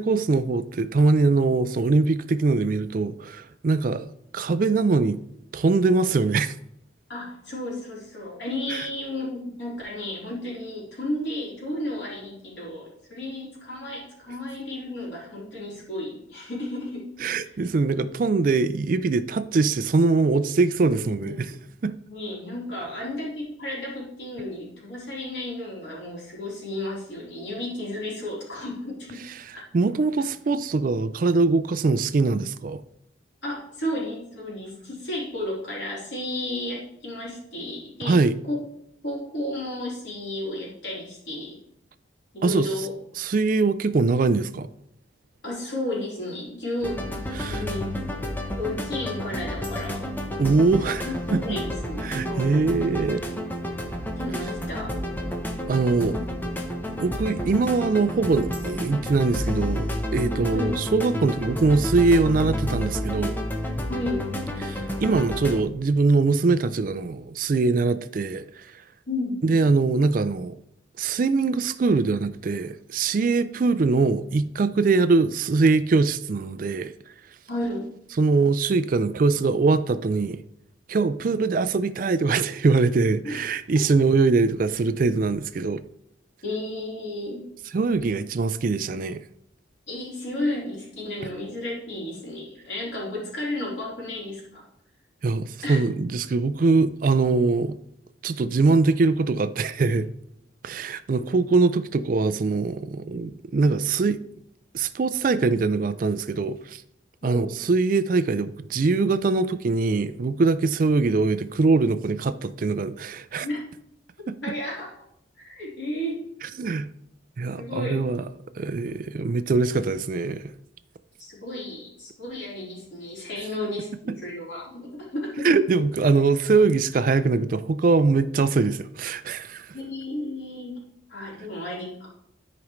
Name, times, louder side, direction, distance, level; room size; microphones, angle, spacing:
voice 1, 0.0-5.2 5.5-6.5 8.7-8.8 17.2-21.5 21.8-21.9 29.7-32.8 38.0-38.3 42.4-42.7 43.2-44.7 47.3-47.6 50.4-51.1 51.3-51.6 52.0-53.2 55.7-56.2 57.0-63.3 64.6-68.6 69.4-70.5 71.0-76.9 78.2-80.4 80.9-85.8 87.7-89.2 95.2-97.8 98.2-100.1 100.6-104.2 104.7-106.8 107.2-113.5 114.3-114.4 116.6-116.9 117.4-118.2 118.6-120.5 125.4-129.7, right 3 dB, 45° right, 0.3 m, -22 dB
voice 2, 7.1-17.6 20.9-21.6 22.1-29.2 33.4-38.2 38.5-38.6 39.0-41.6 42.3-42.9 45.4-47.9 48.6-50.0 50.6-52.5 54.2-54.9 56.0-56.2 60.4-60.8 63.9-64.3 69.1-69.6 77.5-77.9 83.2-83.4 86.4-87.4 89.9-94.6 95.6-95.8 107.2-107.5 113.4-113.6 114.4-114.9 115.4-116.2 117.6-117.9 121.2-125.5 129.7-130.8 131.1-132.1, left 1 dB, 65° left, 3.3 m, -33 dB
sound 1, 46.8-65.6, equal, 10° left, 0.8 m, -30 dB
12.5 x 5.0 x 3.1 m
head